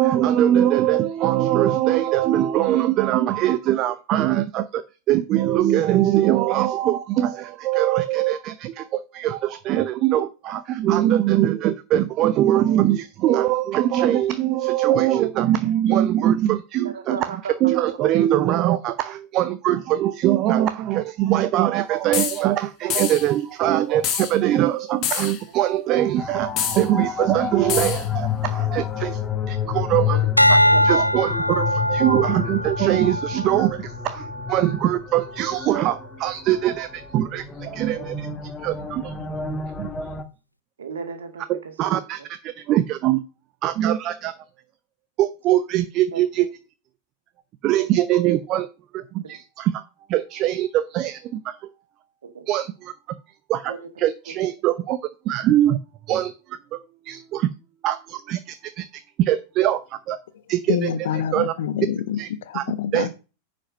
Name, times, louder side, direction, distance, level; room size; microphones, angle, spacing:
voice 1, 0.0-4.8 5.1-17.2 17.6-30.2 30.5-30.6 30.9-38.1 38.6-39.1 39.8-39.9 41.5-43.2 43.6-44.3 45.2-46.5 47.6-48.7 48.9-49.7 50.1-51.6 52.5-52.9 53.5-53.7 54.0-55.0 55.2-55.8 56.1-56.6 57.0-57.5 57.8-58.8 59.2-60.2 60.5-60.9 61.3-61.5 62.2-62.3 62.5-62.6 62.9-63.1, right 13 dB, 35° right, 0.6 m, -22 dB
voice 2, 16.8-17.9 25.9-26.0 30.1-30.2 30.7-31.0 38.0-38.1 40.8-41.7 42.2-42.3 46.1-46.2 49.2-49.4 52.3-52.4 53.7-53.9 54.3-54.4, right 6 dB, 65° right, 2.2 m, -35 dB
sound 1, 22.1-22.4 22.9-23.3 24.0-24.3 25.0-25.4 26.6-26.9 27.7-28.1, left 8 dB, 35° left, 2.2 m, -25 dB
sound 2, 26.2-40.2, left 8 dB, 15° left, 1.3 m, -29 dB
sound 3, 30.4-34.8 35.4-35.8, equal, 90° left, 0.4 m, -22 dB
voice 3, 60.7-62.2 62.5-63.1, left 8 dB, 60° left, 1.0 m, -26 dB
10.0 x 5.2 x 5.4 m
figure-of-eight pair, 90°, 0 cm